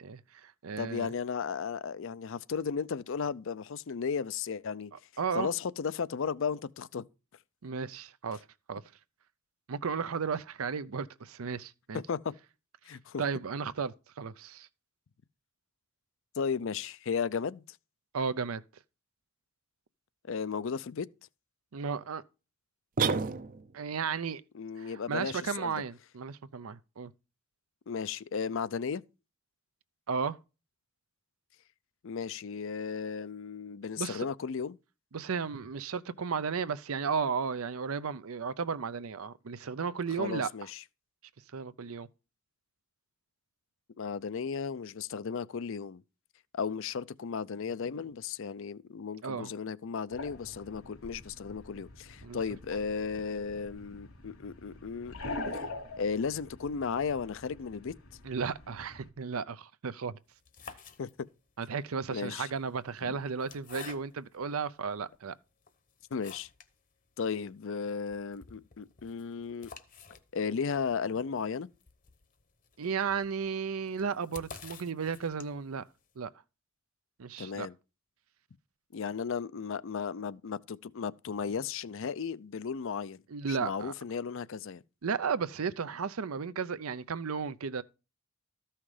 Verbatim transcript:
طب آه يعني انا يعني هفترض ان انت بتقولها ب- بحسن النية، بس يعني آه, آه خلاص حط ده في اعتبارك بقى وانت بتختار. ماشي، حاضر حاضر. ممكن أقول لك حاضر وأضحك عليك برضه، بس ماشي ماشي. طيب أنا اخترت خلاص. طيب ماشي، هي جماد. اه جماد. آه، موجودة في البيت. ما آه، يعني مم، يبقى ملهاش بلاش مكان السؤال ده. معين، ملهاش مكان معين، قول. ماشي. آه، معدنية. اه. ماشي. آم، بص بنستخدمها كل يوم. بص هي مش شرط تكون معدنية، بس يعني اه اه يعني قريبة، يعتبر معدنية. اه بنستخدمها كل يوم؟ خلاص لا، ماشي. مش بنستخدمها كل يوم. معدنية ومش بستخدمها كل يوم، أو مش شرط تكون معدنية دايما، بس يعني ممكن اه جزء منها يكون معدني وبستخدمها كل مش بستخدمها كل يوم. طيب. بالظبط. آم، م- م- م- م. آه، لازم تكون معايا وأنا خارج من البيت. لا لا خالص. انا ضحكت بس عشان حاجة ماشي. انا بتخيلها دلوقتي في بالي وانت بتقولها، فلا لا. ماشي. طيب. آم، م- م- م. آه، ليها ألوان معينة. يعني لا برضه، ممكن يبقى ليها كذا لون. لا لا، مش تمام. لا. يعني أنا ما ما ما ما, بتت... ما بتميزش نهائي بلون معين، مش لا معروف إن هي لونها كذا يعني. لا، بس هي بتنحصر ما بين كذا، يعني كام لون كده.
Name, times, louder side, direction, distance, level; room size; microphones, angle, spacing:
voice 1, 0.0-1.1 5.2-5.5 7.6-8.8 9.7-12.0 13.2-14.7 18.1-18.6 21.7-22.2 23.7-24.4 24.8-27.1 30.1-30.4 34.0-34.3 35.1-40.5 41.5-42.1 49.2-49.5 52.2-52.4 58.2-60.2 61.6-65.4 72.8-75.9 76.2-76.3 77.2-77.7 83.3-83.9 85.0-87.8, right 5 dB, 85° right, 0.6 m, -34 dB
voice 2, 0.8-4.9 5.3-7.1 11.9-12.3 12.9-13.2 16.4-17.6 20.3-21.1 24.5-25.8 27.9-29.0 32.0-34.8 40.2-40.8 44.0-46.0 46.5-55.1 55.5-55.6 56.0-57.9 61.0-61.3 62.1-62.5 63.0-63.2 66.1-66.5 67.2-69.7 70.3-71.7 77.4-77.7 78.9-83.2 83.5-84.8, left 6 dB, 65° left, 0.5 m, -35 dB
sound 1, 23.0-23.9, right 5 dB, 40° right, 0.6 m, -30 dB
sound 2, 50.1-59.1, left 2 dB, 90° left, 3.2 m, -44 dB
sound 3, 60.3-61.5 62.4-64.4 65.0-65.1 65.6-66.8 67.1-67.2 67.4-67.5 67.9-75.8, left 5 dB, 40° left, 0.9 m, -51 dB
13.5 x 5.7 x 4.8 m
head